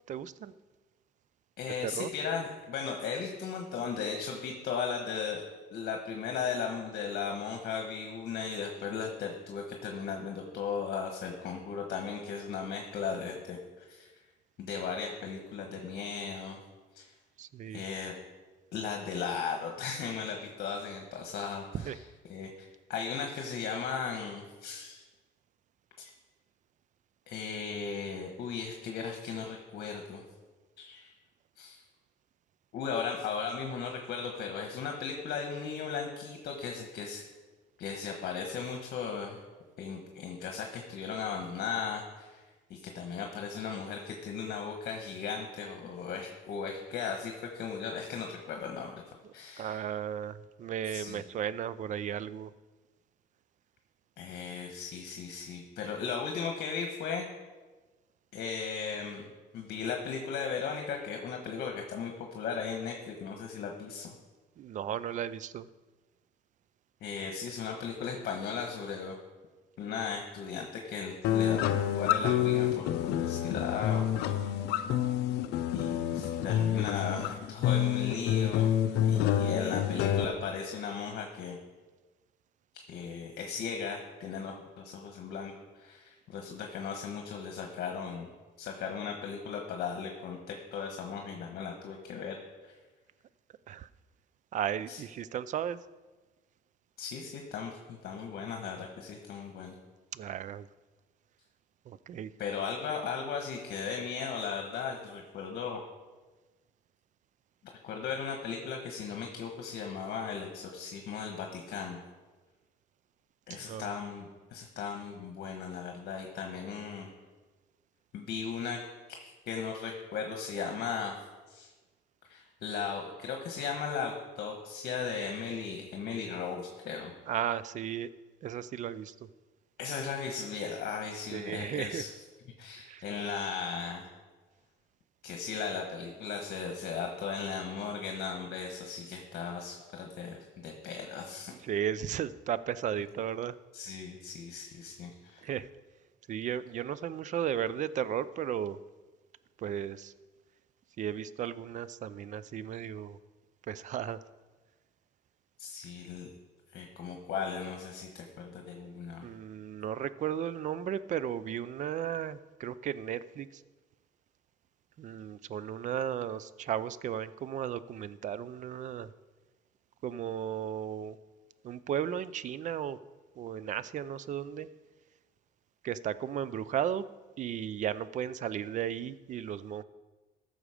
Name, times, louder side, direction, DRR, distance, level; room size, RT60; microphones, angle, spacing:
voice 1, 0.1-0.5 1.8-2.1 17.4-17.8 21.7-22.0 49.6-52.5 64.6-65.7 93.7-93.9 94.5-95.8 100.1-100.7 101.9-102.3 113.7-113.9 127.3-128.1 128.4-129.3 131.3-132.0 132.8-133.0 141.6-143.5 145.4-145.7 146.3-148.8 149.6-150.1 151.0-153.2 153.7-154.2 159.2-163.5 165.0-169.1 170.0-171.2 171.6-173.0 173.4-174.7 175.8-177.0 177.4-179.8, right 10 dB, 45° right, 16 dB, 0.5 m, -35 dB
voice 2, 1.6-5.4 5.7-14.1 14.6-16.6 16.9-17.1 17.7-18.1 18.7-22.0 22.3-25.0 26.0-26.1 27.3-30.2 30.8-31.1 31.6-31.8 32.7-37.3 37.8-39.4 39.8-42.4 42.7-49.0 49.3-50.0 50.9-51.2 54.2-57.3 58.3-59.3 59.5-64.1 67.0-69.2 69.8-74.5 75.7-78.7 79.0-81.6 82.7-88.3 88.6-92.7 94.9-95.0 97.0-99.7 102.4-105.8 107.8-112.0 113.5-117.1 118.1-118.8 119.2-121.2 121.5-121.7 122.3-127.1 129.8-132.1 132.6-134.1 135.2-141.5 143.7-145.5 155.6-156.3 156.7-159.3, left 6 dB, 65° left, 2 dB, 1.3 m, -37 dB
Pinko's Gum, 71.2-80.2, left 10 dB, 85° left, 0.6 m, -28 dB
14.0 x 6.4 x 5.0 m, 1.3 s
cardioid pair, 110°, 17 cm